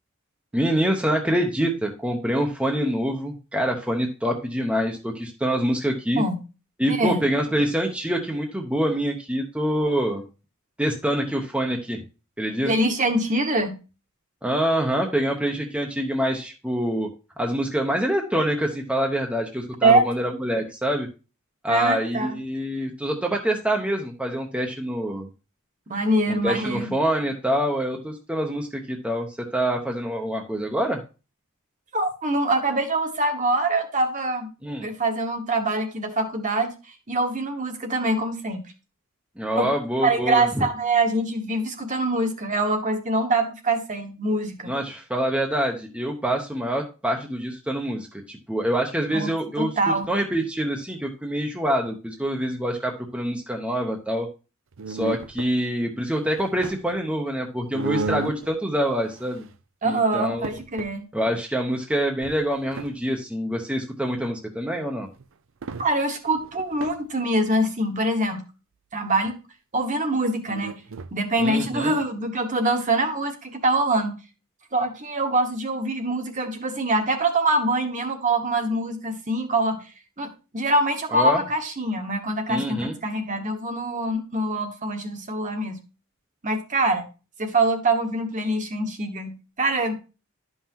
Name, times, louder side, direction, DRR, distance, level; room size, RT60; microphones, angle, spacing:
voice 1, 0.5-6.2 6.8-10.2 10.8-12.0 12.4-12.7 14.4-17.1 17.4-21.1 21.6-25.3 26.3-31.0 34.6-34.9 39.4-40.6 44.7-49.7 50.1-54.3 54.9-59.5 59.8-60.5 61.1-65.1 71.4-72.0 81.1-81.4 82.5-83.0, equal, 5° right, 1 dB, 0.8 m, -25 dB
voice 2, 6.9-7.2 12.6-13.8 19.8-20.0 21.7-22.4 25.9-26.9 31.9-34.5 34.8-38.6 39.5-39.7 40.0-44.7 49.1-49.3 49.6-50.1 59.8-61.0 65.8-68.4 68.9-69.4 69.7-70.8 71.1-74.1 74.7-79.8 80.2-85.8 86.4-87.0 87.4-90.0, right 2 dB, 35° right, 5 dB, 1.3 m, -24 dB
sound 1, 54.7-55.5 56.2-57.0 57.7-58.5 59.0-59.6 59.9-60.0 60.3-60.9 62.2-63.0 65.2-65.3 65.6-65.9 66.3-67.0 70.5-71.2, right 3 dB, 60° right, 0.5 m, -34 dB
11.5 x 5.6 x 2.9 m, 0.32 s
head